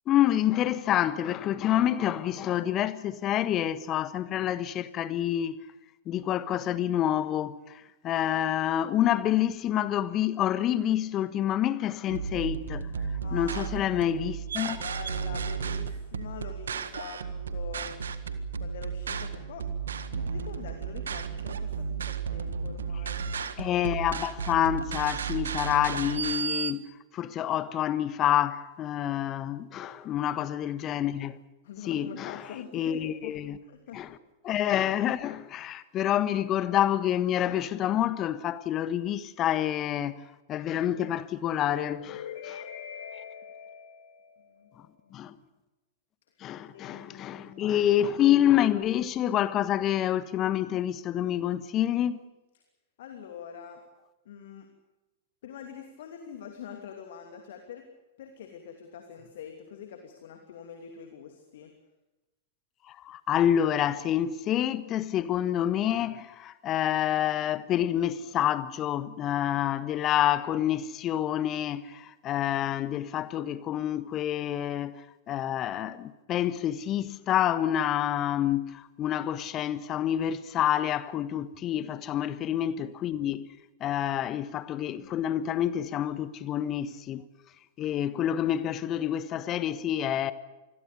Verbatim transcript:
Mm, interessante perché ultimamente ho visto diverse serie e sto sempre alla ricerca di, di qualcosa di nuovo. Eh, una bellissima che ho, vi- ho rivisto ultimamente è sense eight. Non so se l'hai mai vista. Eh, la bellissima, l'ho vista appunto quando era uscita. Oh, di quando è che lo ricordo? C'è passato un po' di tempo ormai. È abbastanza, sì, sarà di forse otto anni fa, eh, una cosa del genere. Sì. Madonna, è passato un tempo. E, eh, però mi ricordavo che mi era piaciuta molto, infatti l'ho rivista e è veramente particolare. E film invece, qualcosa che ultimamente hai visto che mi consigli? Allora, mm, prima di rispondere ti faccio un'altra domanda, cioè per- perché ti è piaciuta sense eight? Così capisco un attimo meglio i tuoi gusti. Allora, sense eight secondo me eh, per il messaggio eh, della connessione, eh, del fatto che comunque eh, penso esista una, una coscienza universale a cui tutti facciamo riferimento e quindi eh, il fatto che fondamentalmente siamo tutti connessi. E quello che mi è piaciuto di questa serie sì è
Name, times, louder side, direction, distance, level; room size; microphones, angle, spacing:
voice 1, 0.1-5.5 6.1-12.9 13.3-14.8 23.6-26.8 27.1-31.3 31.9-32.4 32.7-33.6 33.9-34.1 34.4-42.0 45.1-45.3 46.4-52.2 62.9-83.5 83.8-87.2 87.8-90.3, left 11 dB, 30° left, 1.2 m, -28 dB
sound 1, 12.1-26.7, right 6 dB, 70° right, 1.6 m, -33 dB
voice 2, 13.2-14.0 14.8-18.0 18.6-19.7 20.1-23.3 29.8-29.9 31.6-33.4 33.7-34.0 41.6-45.1 46.3-46.4 46.7-47.8 53.0-53.8 54.2-54.7 55.4-57.8 58.2-61.7 81.6-81.9, left 8 dB, 60° left, 2.8 m, -44 dB
27.0 x 21.5 x 6.9 m
figure-of-eight pair, 95°, 0 cm